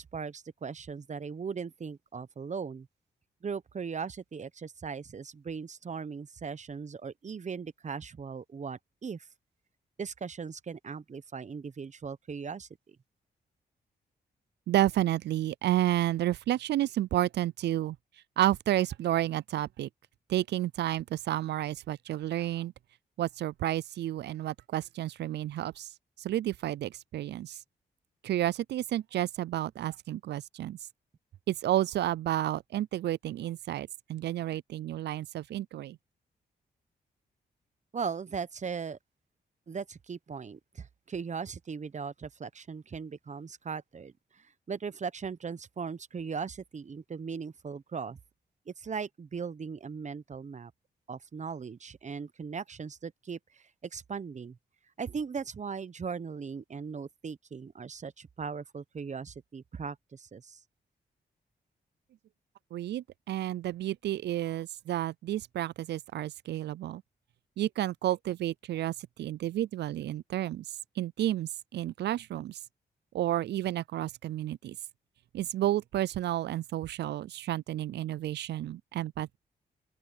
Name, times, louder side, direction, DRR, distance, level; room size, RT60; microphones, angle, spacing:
voice 1, 0.0-2.9 3.4-9.3 10.0-13.0 37.9-39.0 39.7-48.2 48.7-50.7 51.1-54.6 55.0-60.6, right 5 dB, 45° right, 0.9 m, -38 dB
voice 2, 14.7-18.0 18.4-19.9 20.3-22.7 23.2-25.9 26.2-27.6 28.2-30.8 31.5-36.0 62.7-67.0 67.6-70.7 71.0-72.6 73.1-74.8 75.3-79.4, right 13 dB, 75° right, 0.4 m, -31 dB
open air
cardioid pair, 65°, 18 cm